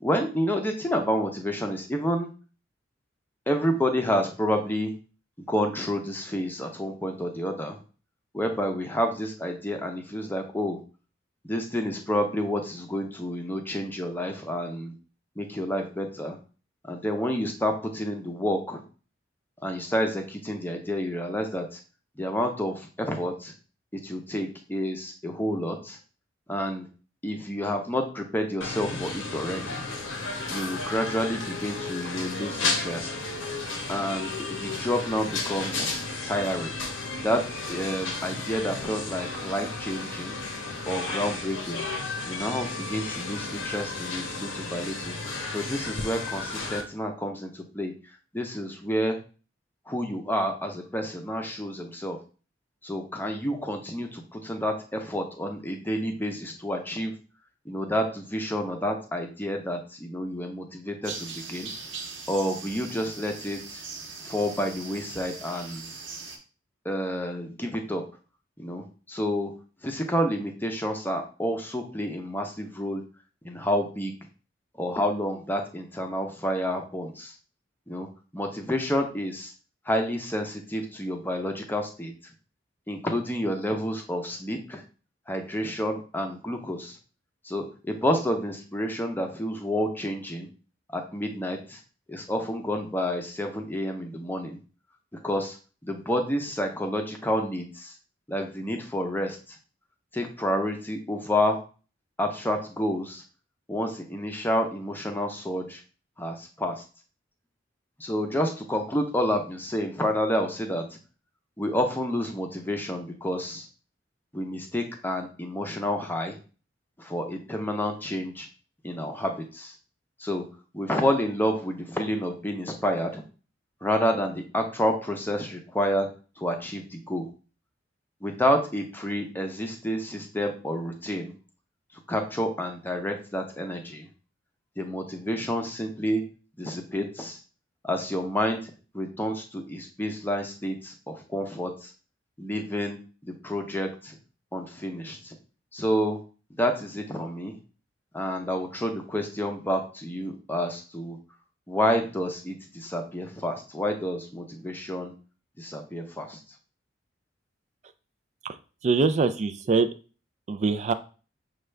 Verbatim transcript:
When you know the thing about motivation is even everybody has probably gone through this phase at one point or the other, whereby we have this idea and it feels like, oh, this thing is probably what is going to, you know, change your life and make your life better. And then when you start putting in the work and you start executing the idea, you realize that the amount of effort it will take is a whole lot. And if you have not prepared yourself for it already, you will gradually begin to, you know, lose interest, and the job now becomes tiring. That um, idea that felt like life changing or groundbreaking, you now begin to lose interest in it due to validity. So this is where consistency now comes into play. This is where who you are as a person now shows himself. So can you continue to put in that effort on a daily basis to achieve, you know, that vision or that idea that you know you were motivated to begin, or will you just let it fall by the wayside and uh, give it up? You know, so physical limitations are also play a massive role in how big or how long that internal fire burns. You know, motivation is highly sensitive to your biological state, including your levels of sleep, hydration, and glucose. So, a burst of inspiration that feels world changing at midnight is often gone by seven a m in the morning, because the body's psychological needs, like the need for rest, take priority over abstract goals once the initial emotional surge has passed. So, just to conclude all I've been saying, finally, I will say that we often lose motivation because we mistake an emotional high for a permanent change in our habits. So we fall in love with the feeling of being inspired rather than the actual process required to achieve the goal. Without a pre existing system or routine to capture and direct that energy, the motivation simply dissipates as your mind returns to its baseline state of comfort, leaving the project unfinished. So that is it for me. And I will throw the question back to you as to why does it disappear fast? Why does motivation disappear fast? So just as you said, we have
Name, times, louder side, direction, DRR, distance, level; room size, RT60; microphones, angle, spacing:
voice 1, 0.0-2.3 3.5-4.9 5.4-7.8 8.3-10.8 11.4-14.9 15.4-16.4 16.9-18.8 19.6-21.8 22.2-23.5 24.0-26.0 26.5-26.9 27.2-29.9 30.5-33.1 33.9-36.0 36.2-36.7 37.2-40.3 40.9-41.8 42.3-47.9 48.3-49.2 49.9-52.2 52.8-57.1 57.6-61.7 62.3-63.8 64.2-65.9 66.8-68.0 68.6-69.5 69.8-73.0 73.4-74.1 74.8-77.3 77.9-78.1 78.3-79.5 79.9-82.1 82.9-84.8 85.3-87.0 87.4-90.5 90.9-91.8 92.1-94.6 95.2-95.6 95.8-97.9 98.3-99.6 100.1-101.6 102.2-103.2 103.7-105.8 106.2-106.8 108.0-111.0 111.6-113.7 114.3-116.4 117.0-118.5 118.8-119.7 120.2-120.5 120.7-123.2 123.8-126.1 126.4-127.3 128.2-131.3 131.9-134.1 134.8-136.2 136.6-137.4 137.8-141.9 142.4-143.0 143.2-144.2 144.5-145.4 145.7-146.2 146.5-147.6 148.1-151.2 151.7-155.1 155.6-156.4, equal, 10° left, 4 dB, 0.6 m, -29 dB
sound 1, 28.6-46.8, left 3 dB, 90° left, 0.9 m, -33 dB
sound 2, 61.0-66.4, right 4 dB, 80° right, 1.0 m, -40 dB
voice 2, 158.8-159.9 160.5-160.9, right 4 dB, 40° right, 11 dB, 0.3 m, -23 dB
6.4 x 2.4 x 3.3 m, 0.36 s
head